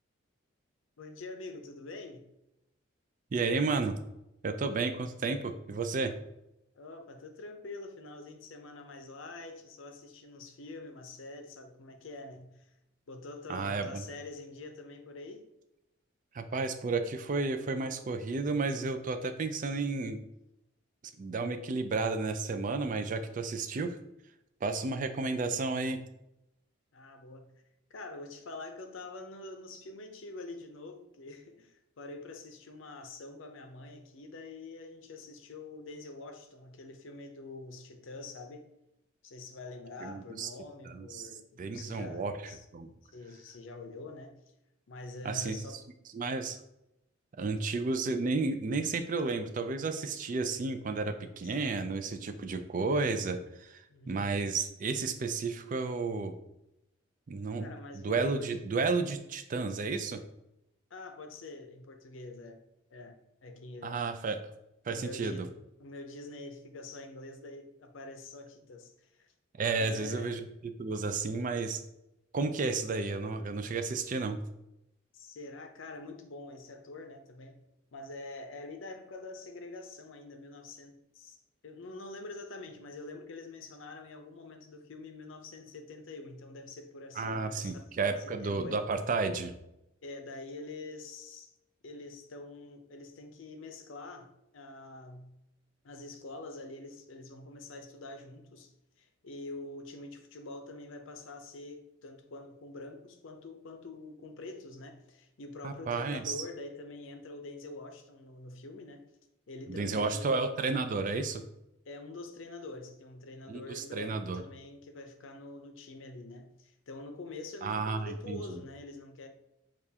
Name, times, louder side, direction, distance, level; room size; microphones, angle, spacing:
voice 1, 1.0-2.2 6.7-12.7 13.1-15.5 26.9-27.5 27.9-38.7 39.2-42.6 43.1-44.4 44.9-45.9 51.2-51.6 53.9-54.3 57.6-58.5 60.9-62.6 62.9-64.0 64.9-65.5 65.8-69.3 69.7-70.3 75.1-77.6 77.9-81.4 81.6-87.9 88.2-88.8 90.0-91.5 91.8-95.3 95.8-109.0 109.5-110.4 111.9-119.3, left 2 dB, 65° left, 0.6 m, -45 dB
voice 2, 3.3-4.0 4.4-6.1 13.5-14.0 16.3-20.2 21.2-24.0 24.6-26.0 40.0-40.5 40.8-41.3 41.6-42.3 42.7-42.9 45.2-45.5 46.1-46.6 47.4-56.4 57.3-57.7 58.0-60.2 63.8-64.4 64.9-65.5 69.6-70.4 70.8-71.8 72.3-74.4 87.2-89.5 105.6-106.4 109.7-111.4 113.5-114.4 117.6-118.4, right 3 dB, 40° right, 0.3 m, -32 dB
6.7 x 2.4 x 2.8 m
head